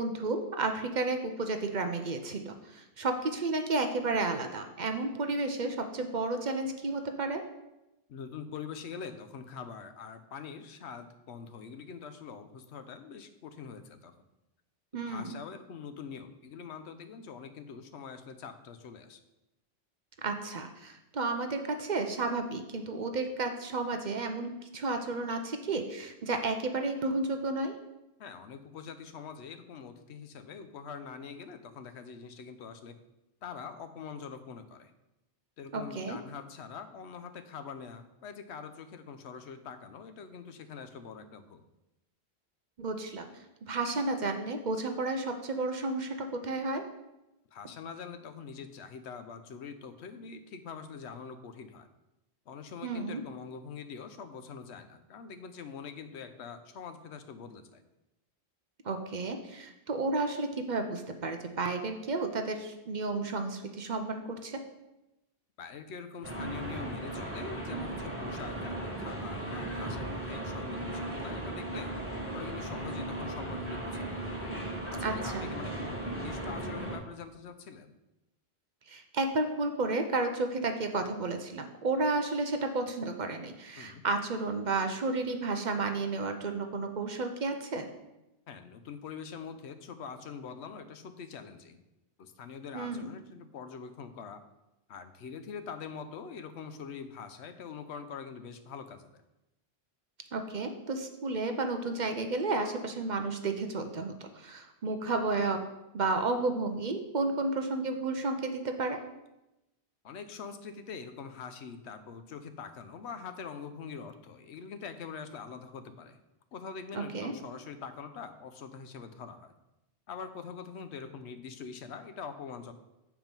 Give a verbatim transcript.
বন্ধু আফ্রিকার এক উপজাতি গ্রামে গিয়েছিল। সবকিছুই নাকি একেবারে আলাদা। এমন পরিবেশে সবচেয়ে বড় চ্যালেঞ্জ কি হতে পারে? নতুন পরিবেশে গেলে তখন খাবার আর পানির স্বাদ গন্ধ এগুলি কিন্তু আসলে অভ্যস্ত হওয়াটা বেশ কঠিন হয়েছে তখন। তো হুম। ভাষাও এরকম নতুন নিয়ম এগুলি মানতেও দেখবেন যে অনেক কিন্তু সময় আসলে চাপটা চলে আসে। আচ্ছা, তো আমাদের কাছে স্বাভাবিক, কিন্তু ওদের কাছ সমাজে এমন কিছু আচরণ আছে কি যা একেবারেই গ্রহণযোগ্য নয়? হ্যাঁ, অনেক উপজাতি সমাজে এরকম অতিথি হিসাবে উপহার না নিয়ে গেলে তখন দেখা যায় এই জিনিসটা কিন্তু আসলে তারা অপমানজনক মনে করে। তো এরকম ওকে। ডান হাত ছাড়া অন্য হাতে খাবার নেওয়া বা এই যে কারো চোখে এরকম সরাসরি তাকানো এটাও কিন্তু সেখানে আসলে বড় একটা ভুল। বুঝলাম। ভাষা না জানলে বোঝাপড়ায় সবচেয়ে বড় সমস্যাটা কোথায় হয়? ভাষা না জানলে তখন নিজের চাহিদা বা জরুরি তথ্য এগুলি ঠিকভাবে আসলে জানানো কঠিন হয়। অনেক সময় হুম। কিন্তু এরকম অঙ্গভঙ্গি দিয়েও সব বোঝানো যায় না, কারণ দেখবেন যে মনে কিন্তু একটা সমাজভেদ আসলে বদলে যায়। ওকে। তো ওরা আসলে কিভাবে বুঝতে পারে যে বাইরের কেউ তাদের নিয়ম সংস্কৃতি সম্মান করছে? বাইরের কেউ এরকম স্থানীয় নিয়ম মেনে চলে, যেমন হচ্ছে পোশাক, তারপর খাবার বা ভাষার মধ্যে সংবেদনশীলতা, এটা দেখলে ওরা কিন্তু সহজে তখন সম্পর্কগুলো বুঝে নেয়। আচ্ছা, আচ্ছা। আপনি কি মানে কোনো নির্দিষ্ট আচরণের ব্যাপারে জানতে চাচ্ছিলেন? একবার ভুল করে কারো চোখে তাকিয়ে কথা বলেছিলাম। ওরা আসলে সেটা পছন্দ করেনি। হুম। আচরণ বা শরীরী ভাষা মানিয়ে নেওয়ার জন্য কোনো কৌশল কি আছে? হ্যাঁ, নতুন পরিবেশের মধ্যে ছোট আচরণ বদলানো এটা সত্যি চ্যালেঞ্জিং। তো স্থানীয়দের হুম। আচরণ এটা একটু পর্যবেক্ষণ করা আর ধীরে ধীরে তাদের মতো এরকম শরীরী ভাষা এটা অনুকরণ করা কিন্তু বেশ ভালো কাজে দেয়। ওকে। তো স্কুলে বা নতুন জায়গায় গেলে আশেপাশের মানুষ দেখে চলতে হতো। মুখাবয়ব বা অঙ্গভঙ্গি কোন কোন প্রসঙ্গে ভুল সংকেত দিতে পারে? অনেক সংস্কৃতিতে এরকম হাসি, তারপর চোখে তাকানো বা হাতের অঙ্গভঙ্গির অর্থ এগুলো কিন্তু একেবারে আসলে আলাদা হতে পারে। কোথাও দেখবেন ওকে। এরকম সরাসরি তাকানোটা অশ্রদ্ধা হিসেবে ধরা হয়। আবার কোথাও কোথাও কিন্তু এরকম নির্দিষ্ট ইশারা এটা অপমানজনক।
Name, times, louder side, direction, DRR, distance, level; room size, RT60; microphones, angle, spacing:
voice 1, 0.0-7.4 14.9-15.4 20.2-27.7 35.7-36.2 42.8-43.3 43.7-46.8 52.8-53.2 58.8-64.6 75.0-75.5 78.9-87.9 92.7-93.1 100.3-105.6 105.9-109.0 116.9-117.3, right 3 dB, 50° right, 5 dB, 0.7 m, -32 dB
voice 2, 8.1-14.1 14.9-19.2 28.2-32.9 33.4-34.9 35.6-41.6 47.5-51.9 52.5-57.8 65.6-71.9 72.3-74.2 74.9-77.9 83.8-84.0 88.5-91.8 92.2-94.4 94.9-99.1 110.0-116.2 116.5-119.5 120.1-122.7, left 6 dB, 85° left, 9 dB, 1.0 m, -44 dB
sound 1, 66.2-77.0, right 1 dB, 15° right, 1.4 m, -37 dB
7.5 x 4.7 x 5.3 m, 0.95 s
omnidirectional pair, 1.1 m